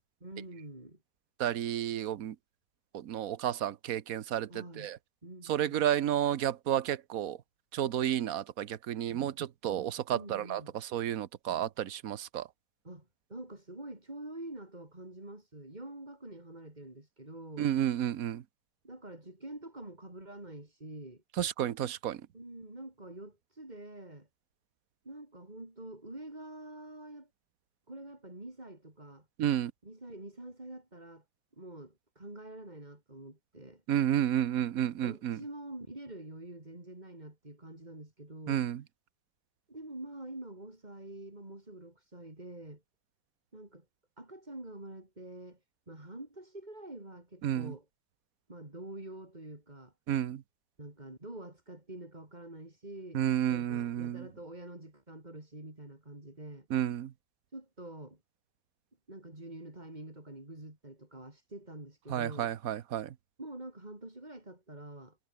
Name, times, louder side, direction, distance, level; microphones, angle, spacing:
voice 1, 0.2-1.0 4.5-4.9 5.2-5.8 10.1-10.7 12.8-17.7 18.8-21.2 22.3-24.3 25.0-27.3 27.9-29.3 29.8-31.2 31.5-33.8 35.0-38.6 39.7-42.8 43.5-43.9 44.2-47.9 48.5-49.9 50.8-53.2 53.5-56.7 57.5-58.2 59.1-62.5 63.4-65.2, right 1 dB, 25° right, 4.6 m, -46 dB
voice 2, 1.4-2.3 2.9-5.0 5.5-7.4 7.7-12.5 17.6-18.4 21.4-22.2 29.4-29.7 33.9-35.4 38.5-38.8 47.4-47.7 50.1-50.4 53.1-54.3 56.7-57.1 62.1-63.1, right 11 dB, 60° right, 1.2 m, -31 dB
omnidirectional pair, 1.9 m